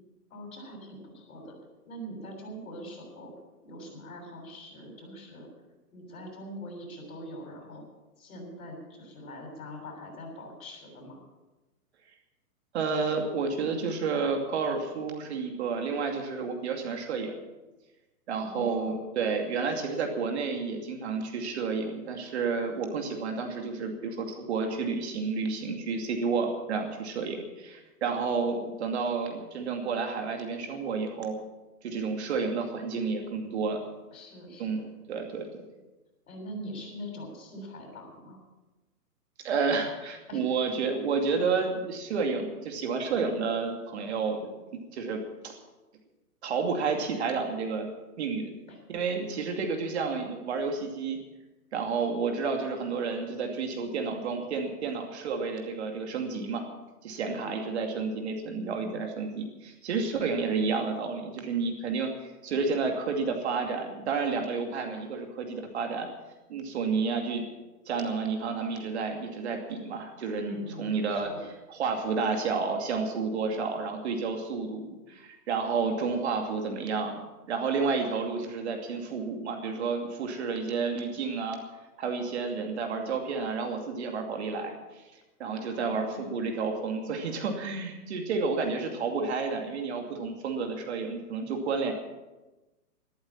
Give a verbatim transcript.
哦，这还挺不错的。那你在中国的时候有什么爱好是就是你在中国一直都有，然后现在就是来了加拿大还在保持的吗？呃，我觉得就是高尔夫是一个，另外就是我比较喜欢摄影，然后哦，对，原来其实在国内也经常去摄影，但是我更喜欢当时就是比如说出国去旅行，旅行去 city walk 这样去摄影，然后等到真正过来海外这边生活以后，就这种摄影的环境也更多了，嗯，是是，对对对。哎，那你是那种器材党吗？呃，我觉我觉得摄影就喜欢摄影的朋友，嗯就是逃不开器材党的这个命运，因为其实这个就像玩游戏机，然后我知道就是很多人就在追求电脑装电电脑设备的这个这个升级嘛，就显卡一直在升级，内存条一直在升级。其实摄影也是一样的道理，就是你肯定随着现在科技的发展，当然两个流派嘛，一个是科技的发展，嗯，索尼啊，就佳能啊、尼康他们一直在一直在比嘛，就是你从你嗯，的是，画幅大小、像素多少，然后对焦速度，然后中画幅怎么样，然后另外一条路就是在拼复古嘛，比如说富士的一些滤镜啊，还有一些人在玩胶片啊，然后我自己也玩宝丽来，然后就在玩复古这条风，所以就就这个我感觉是逃不开的，因为你要不同风格的摄影，可能就关联。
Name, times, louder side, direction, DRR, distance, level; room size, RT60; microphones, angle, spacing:
voice 1, 0.3-1.6 1.8-3.3 3.6-5.5 5.9-7.8 8.2-11.2 18.4-19.0 34.1-34.9 36.3-38.4 40.3-40.4 48.7-48.8 57.3-57.6 58.5-59.0 70.4-71.4 85.7-86.3, equal, 60° left, 2 dB, 7.1 m, -43 dB
voice 2, 12.7-17.4 18.3-31.3 31.8-33.8 34.6-34.8 35.1-35.6 39.4-44.5 44.9-45.5 46.4-47.9 48.2-48.5 48.9-51.2 51.7-56.6 57.0-66.1 66.5-67.4 67.9-71.3 71.7-77.2 77.5-81.6 82.0-85.0 85.4-91.9, right 4 dB, 45° right, 3 dB, 2.5 m, -30 dB
13.5 x 13.0 x 7.2 m, 1.1 s
hypercardioid pair, 165°, 46 cm